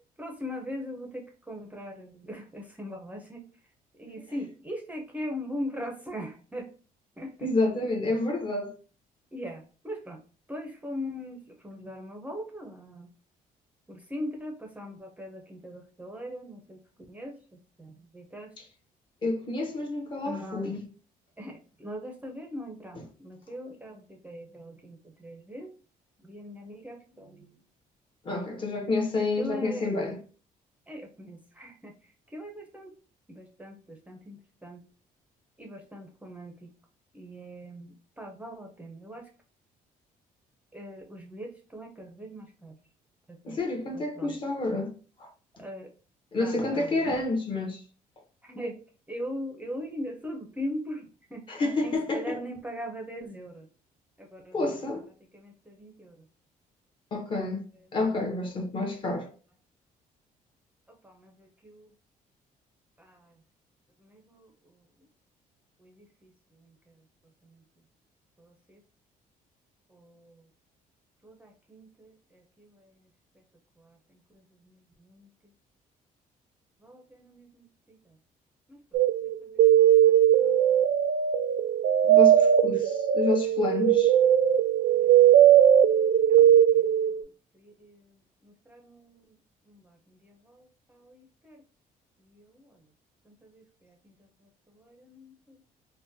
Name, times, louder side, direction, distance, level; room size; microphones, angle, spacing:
voice 1, 0.2-3.4 4.0-6.7 7.2-7.5 9.3-10.2 10.5-13.1 13.9-16.8 17.1-18.5 20.2-20.8 21.4-25.7 26.2-27.6 29.4-29.9 30.9-31.9 32.3-32.9 33.3-34.8 35.6-36.7 37.1-39.3 40.7-42.8 43.3-43.6 43.9-44.4 45.6-45.9 46.4-47.2 48.4-48.8 49.1-51.0 51.3-53.7 54.2-54.6 55.3-56.3 61.0-61.9 63.0-63.3 64.0-64.5 65.8-66.3 66.6-66.7 67.4-67.6 68.4-68.8 69.9-70.4 71.2-72.9 73.8-75.3 76.8-78.2 78.7-78.8 79.2-79.8 80.0-80.8 83.6-83.8 85.0-85.5 86.3-88.2 88.4-89.4 89.7-91.6 92.3-92.8 93.3-95.6, equal, 10° right, 0.5 m, -41 dB
voice 2, 7.4-8.7 18.6-18.7 19.2-20.8 28.2-30.2 43.4-44.9 45.2-45.3 46.3-47.8 51.5-52.4 54.5-55.1 57.1-57.6 57.9-59.3 82.0-84.1, left 2 dB, 35° left, 0.7 m, -29 dB
sound 1, 78.9-87.2, right 10 dB, 70° right, 0.4 m, -19 dB
3.7 x 2.1 x 2.6 m
cardioid pair, 140°, 15 cm